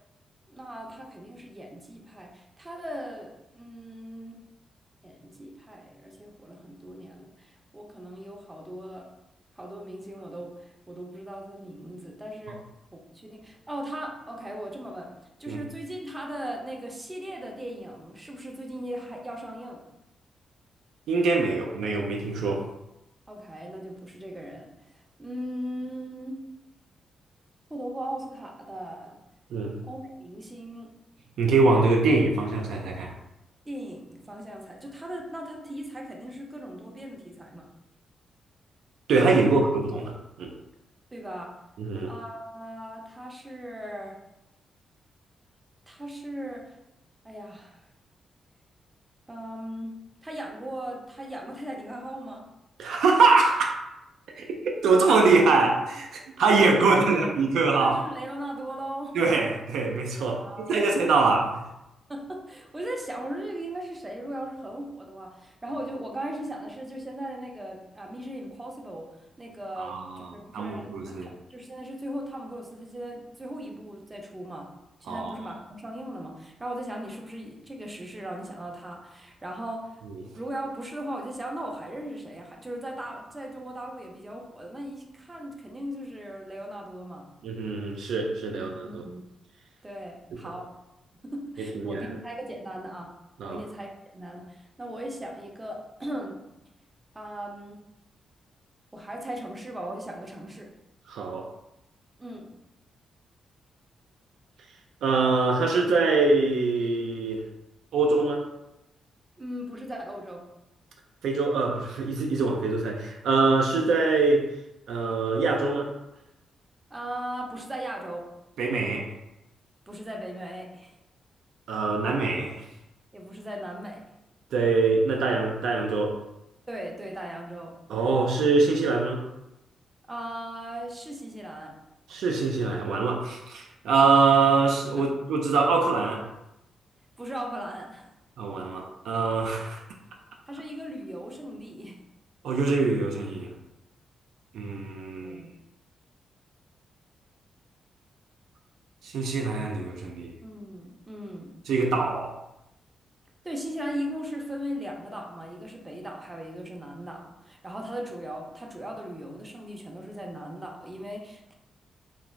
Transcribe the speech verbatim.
那他肯定是演技派，他的嗯演技派，而且火了很多年了。我可能有好多好多明星我都我都不知道他的名字，但是我不确定。哦，他 OK， 我这么问，就是最近他的那个系列的电影是不是最近也还要上映？应该没有，没有，没听说。OK， 那就不是这个人。嗯，获得过奥斯卡的嗯，欧美明星，你可以往这个电影方向猜猜看。电影方向猜，就他的那他题材肯定是各种多变的题材嘛，对，他演过很多不同的。嗯对吧？嗯啊、他是他是，哎呀，嗯，他演过他演过《泰坦尼克号》吗？怎么这么厉害？他演过那个尼克那就是号。雷欧纳多喽。对对，没错，一猜就猜到了。我就在想，我说这个应该是谁？如果要是很火的话，然后我就我刚开始想的是，就现在的那个啊，《Mission Impossible》那个就是啊，汤姆·克鲁斯。就是现在是最后汤姆·克鲁斯他现在最后一部在出嘛，现在不是马哦，上上映了嘛？然后我在想，你是不是这个时事让你想到他？然后嗯，如果要不是的话，我就想，那我还认识谁呀？还就是在大在中国大陆也比较火的，那一看肯定就是雷欧纳多嘛。嗯，是是的，有很多。嗯，对，是的，好，也挺厉我给你害猜个简单的啊，我给你啊。猜个简单的。那我也想一个，嗯，我还是猜城市吧，我想个城市。好，嗯，呃，他是在欧洲吗？嗯，不是在欧洲。非洲？呃，一直一直往非洲猜。呃，是在呃亚洲吗？啊、不是在亚洲。北美？不是在北美。呃，南美？也不是在南美。在那大洋大洋洲？对对，大洋洲。哦，是新西兰吗？啊、是新西兰。是新西兰，完了。呃，是我我知道奥克兰。不是奥克兰。啊、完了。呃，它是一个旅游胜地。哦，又是旅游胜地。嗯，对。新西兰旅游胜地嗯嗯。是一个岛。对，新西兰一共是分为两个岛嘛，一个是北岛，还有一个是南岛。然后它的主要，它主要的旅游的胜地全都是在南岛，因为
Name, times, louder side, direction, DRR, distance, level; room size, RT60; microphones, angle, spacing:
voice 1, 0.5-4.4 5.0-9.1 9.6-12.6 12.9-15.1 15.4-19.8 23.3-26.4 27.7-29.2 29.8-30.9 33.7-37.7 41.1-41.6 42.1-44.2 45.9-46.8 47.2-47.8 49.3-52.5 56.9-57.3 57.8-59.2 60.3-61.0 62.1-69.1 69.4-74.7 75.0-80.0 80.3-87.3 88.5-89.3 89.8-90.7 91.2-93.1 93.4-96.4 97.1-97.8 98.9-100.7 102.2-102.5 109.4-110.4 116.9-118.3 119.9-120.9 123.1-124.0 126.7-127.7 130.1-131.7 134.9-135.0 137.2-138.1 140.5-142.0 142.5-142.7 145.2-145.6 150.4-151.6 153.4-161.5, right 1 dB, 20° right, 0 dB, 0.5 m, -38 dB
voice 2, 21.1-22.7 29.5-29.8 31.4-33.1 39.1-40.5 41.8-42.1 52.8-53.8 54.3-58.0 59.1-61.6 69.8-71.3 75.1-75.3 87.4-89.0 91.7-92.1 93.4-93.6 101.1-101.5 105.0-107.4 107.9-108.5 111.2-114.5 114.9-115.9 118.6-119.1 121.7-122.6 124.5-126.2 127.9-129.2 132.1-136.3 138.4-139.8 142.4-143.5 144.5-145.4 149.0-150.3 151.7-152.4, right 3 dB, 80° right, 1 dB, 0.3 m, -24 dB
2.4 x 2.3 x 3.1 m, 0.91 s
cardioid pair, 95°, 0 cm